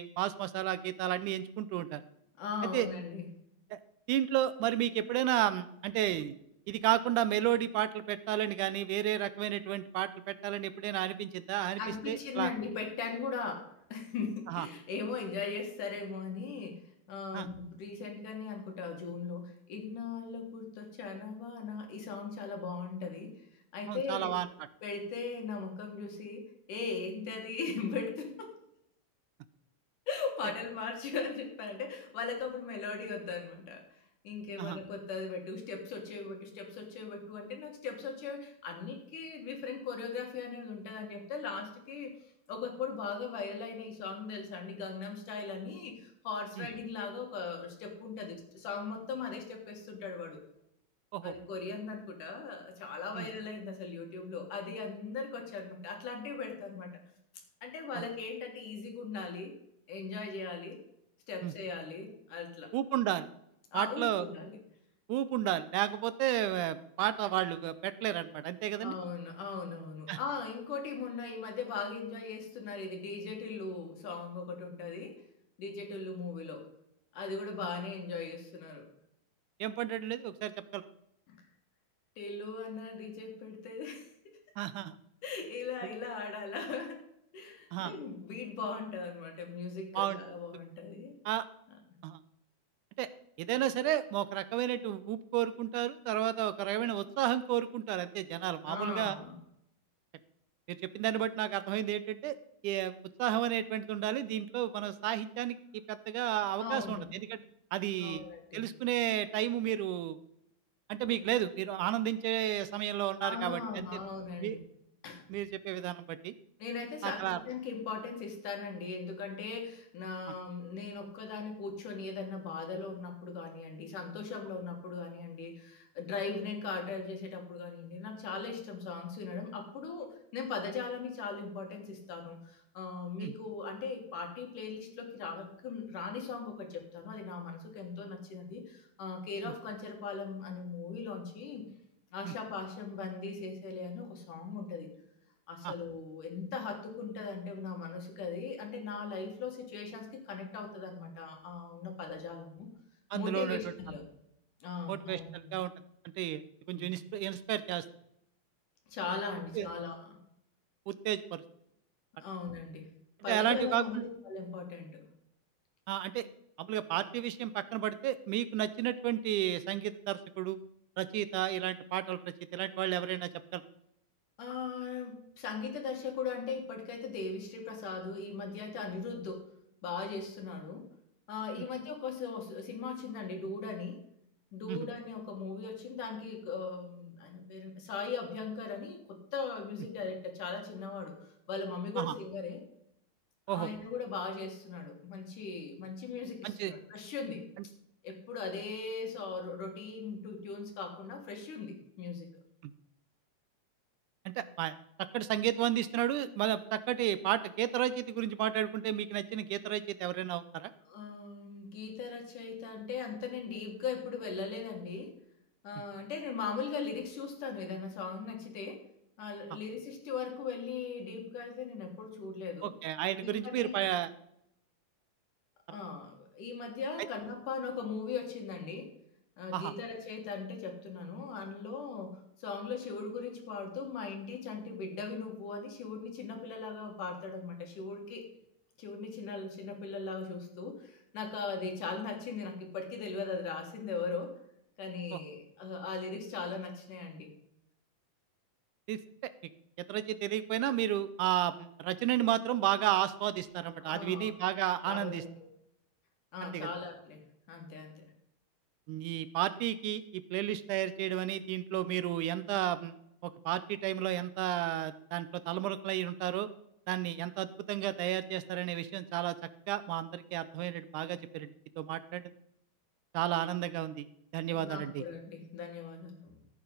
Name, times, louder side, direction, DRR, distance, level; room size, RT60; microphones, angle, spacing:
voice 1, 0.0-2.0 2.7-2.9 3.7-3.8 4.1-6.4 6.7-11.8 12.1-12.5 14.5-14.7 17.3-17.5 23.9-24.5 34.6-34.8 46.6-46.7 51.1-51.3 53.2-53.3 58.0-58.1 61.4-61.5 62.7-63.3 63.7-64.3 65.1-69.0 70.1-70.2 79.6-80.9 84.6-85.0 87.7-87.9 89.9-90.2 91.3-91.5 92.0-92.2 93.0-93.1 93.4-99.2 100.7-102.4 102.6-105.6 105.9-107.4 107.7-108.2 108.5-110.2 110.9-114.0 114.4-114.6 115.3-116.3 117.0-117.4 133.2-133.3 142.3-142.4 145.6-145.7 153.1-153.6 154.9-155.7 156.2-156.4 156.7-157.8 159.6-159.7 160.9-161.4 163.3-164.1 165.9-166.3 166.6-170.6 171.0-172.2 172.5-173.6 184.7-184.9 192.0-192.1 193.5-193.7 196.4-196.7 202.6-202.7 204.3-204.8 205.1-210.7 222.6-224.1 225.7-225.8 229.5-229.7 245.1-245.2 248.9-249.0 249.9-255.2 256.5-256.7 258.9-262.9 263.2-266.5 266.9-269.4 269.7-272.3 273.1-274.1 274.3-275.0, right 13 dB, 80° right, 14 dB, 2.1 m, -32 dB
voice 2, 2.4-3.3 11.8-16.8 17.1-23.3 23.7-24.4 24.8-26.4 26.7-28.6 30.1-34.0 34.2-42.1 42.5-50.4 51.2-56.9 57.6-59.5 59.9-60.8 61.3-62.7 63.7-64.6 68.8-75.1 75.6-76.6 77.1-78.8 81.3-81.4 82.2-84.4 85.2-87.0 87.3-91.1 98.7-99.4 106.6-107.1 108.0-108.6 113.2-114.6 115.0-115.2 116.6-141.6 142.1-144.9 145.5-152.7 153.1-154.1 154.6-155.6 156.7-156.9 158.9-160.2 162.2-162.9 163.2-165.1 174.4-179.4 179.8-180.9 181.3-184.0 184.5-191.1 191.5-192.6 193.5-197.4 198.0-202.3 210.9-215.1 215.6-218.8 219.2-222.7 223.2-223.9 225.7-228.9 229.4-238.3 238.8-244.3 244.8-247.3 253.8-254.3 254.8-255.5 256.3-257.2 257.5-258.0 274.5-276.4, left 5 dB, 80° left, 3 dB, 3.4 m, -39 dB
14.0 x 8.8 x 3.9 m, 0.75 s
omnidirectional pair, 3.6 m